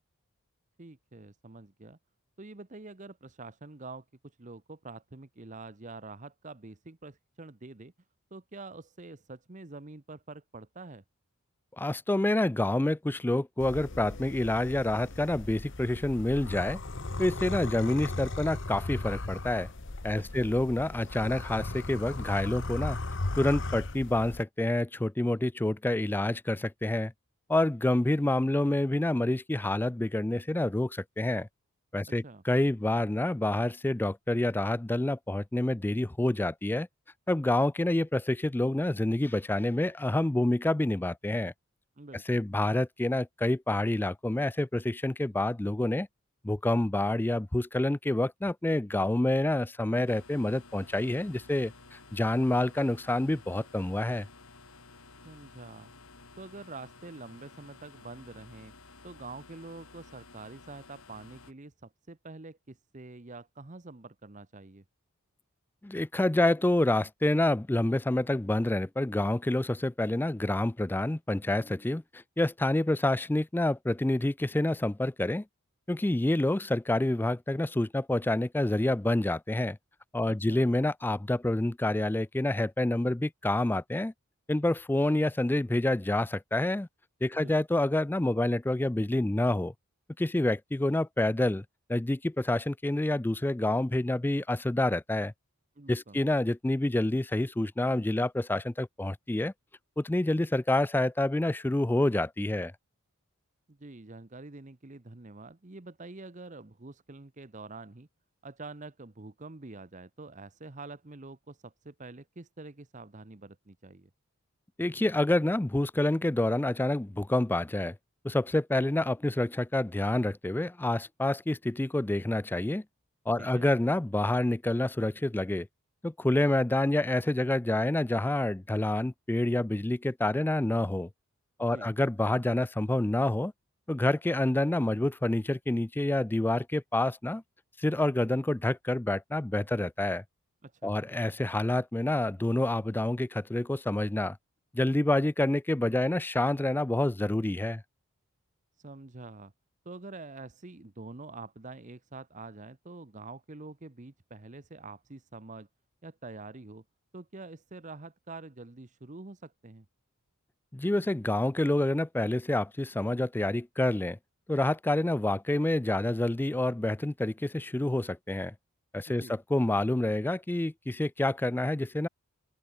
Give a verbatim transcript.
ठीक है, समझ गया। तो ये बताइए अगर प्रशासन गाँव के कुछ लोगों को प्राथमिक इलाज या राहत का बेसिक प्रशिक्षण दे दे, तो क्या उससे सच में ज़मीन पर फ़र्क पड़ता है? वास्तव में ना गांव में कुछ लोग को अगर प्राथमिक इलाज या राहत का ना बेसिक प्रशिक्षण मिल जाए तो इससे ना जमीनी स्तर पर ना काफ़ी फर्क पड़ता है। ऐसे लोग ना अचानक हादसे के वक्त घायलों को ना तुरंत पट्टी बांध सकते हैं, छोटी मोटी चोट का इलाज कर सकते हैं और गंभीर मामलों में भी ना मरीज की हालत बिगड़ने से ना रोक सकते हैं। वैसे अच्छा। कई बार ना बाहर से डॉक्टर या राहत दल ना पहुंचने में देरी हो जाती है, तब गांव के ना ये प्रशिक्षित लोग ना जिंदगी बचाने में अहम भूमिका भी निभाते हैं। ऐसे बिल्कुल। भारत के ना कई पहाड़ी इलाकों में ऐसे प्रशिक्षण के बाद लोगों ने भूकंप, बाढ़ या भूस्खलन के वक्त ना अपने गांव में ना समय रहते मदद पहुंचाई है, जिससे जान माल का नुकसान भी बहुत कम हुआ है। समझा। तो अगर रास्ते लंबे समय तक बंद रहें, तो गाँव के लोगों को सरकारी सहायता पाने के लिए सबसे पहले किससे या कहाँ संपर्क करना चाहिए? देखा जाए तो रास्ते ना लंबे समय तक बंद रहने पर गांव के लोग सबसे पहले ना ग्राम प्रधान, पंचायत सचिव या स्थानीय प्रशासनिक ना प्रतिनिधि के से ना संपर्क करें, क्योंकि ये लोग सरकारी विभाग तक ना सूचना पहुंचाने का जरिया बन जाते हैं। और जिले अच्छा। में ना आपदा प्रबंधन कार्यालय के ना हेल्पलाइन नंबर भी काम आते हैं, जिन पर फ़ोन या संदेश भेजा जा सकता है। देखा जी। जाए तो अगर ना मोबाइल नेटवर्क या बिजली ना हो तो किसी व्यक्ति को ना पैदल नज़दीकी प्रशासन केंद्र या दूसरे गांव भेजना भी असरदार रहता है। बिल्कुल। इसकी ना जितनी भी जल्दी सही सूचना जिला प्रशासन तक पहुंचती है, उतनी जल्दी सरकार सहायता भी ना शुरू हो जाती है। जी, जानकारी देने के लिए धन्यवाद। ये बताइए अगर भूस्खलन के दौरान ही अचानक भूकंप भी आ जाए, तो ऐसे हालत में लोगों को सबसे पहले किस तरह की सावधानी बरतनी चाहिए? देखिए, अगर ना भूस्खलन के दौरान अचानक भूकंप आ जाए तो सबसे पहले ना अपनी सुरक्षा का ध्यान रखते हुए आसपास की स्थिति को देखना चाहिए। और ठीक है। अगर ना बाहर निकलना सुरक्षित लगे तो खुले मैदान या ऐसे जगह जाए ना जहाँ ढलान, पेड़ या बिजली के तारे ना ना हो। और जी। अगर बाहर जाना संभव ना हो तो घर के अंदर ना मजबूत फर्नीचर के नीचे या दीवार के पास ना सिर और गर्दन को ढक कर बैठना बेहतर रहता है। अच्छा। और ऐसे हालात में ना दोनों आपदाओं के खतरे को समझना, जल्दीबाजी करने के बजाय ना शांत रहना बहुत ज़रूरी है। समझा। तो अगर ऐसी दोनों आपदाएं एक साथ आ जाएं, तो गांव के लोगों के बीच पहले से आपसी समझ या तैयारी हो, तो क्या इससे राहत कार्य जल्दी शुरू हो सकते हैं? जी, वैसे गांव के लोग अगर ना पहले से आपसी समझ और तैयारी कर लें तो राहत कार्य ना वाकई में ज़्यादा जल्दी और बेहतरीन तरीके से शुरू हो सकते हैं। ऐसे जी। सबको मालूम रहेगा कि किसे क्या करना है, जिससे ना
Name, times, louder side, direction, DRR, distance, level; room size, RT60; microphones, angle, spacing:
voice 1, 0.8-2.0 2.4-7.9 8.3-11.0 20.2-20.5 32.2-32.4 42.0-42.4 55.2-55.9 56.4-58.7 59.0-64.8 80.3-80.7 87.4-87.6 95.8-96.2 103.7-108.1 108.4-114.1 123.4-123.7 131.7-131.9 140.6-141.0 148.8-149.5 149.8-155.7 156.0-156.8 157.1-159.8 169.1-169.4, right 3 dB, 35° right, 0.9 m, -46 dB
voice 2, 11.8-16.8 17.2-19.7 20.0-23.0 23.4-27.1 27.5-31.5 31.9-36.9 37.3-41.5 42.1-46.1 46.4-54.3 65.8-75.4 75.9-79.8 80.1-84.1 84.5-86.9 87.2-89.7 90.2-91.6 91.9-95.3 95.9-99.5 100.0-102.7 114.8-118.0 118.2-122.8 123.3-125.7 126.0-131.1 131.6-133.5 133.9-137.4 137.8-140.2 140.8-144.4 144.7-147.8 160.7-164.2 164.5-168.5 168.9-172.1, left 1 dB, 10° left, 0.3 m, -28 dB
sound 1, 13.6-24.4, left 2 dB, 55° left, 1.3 m, -37 dB
sound 2, 50.1-61.5, left 3 dB, 70° left, 3.7 m, -53 dB
open air
head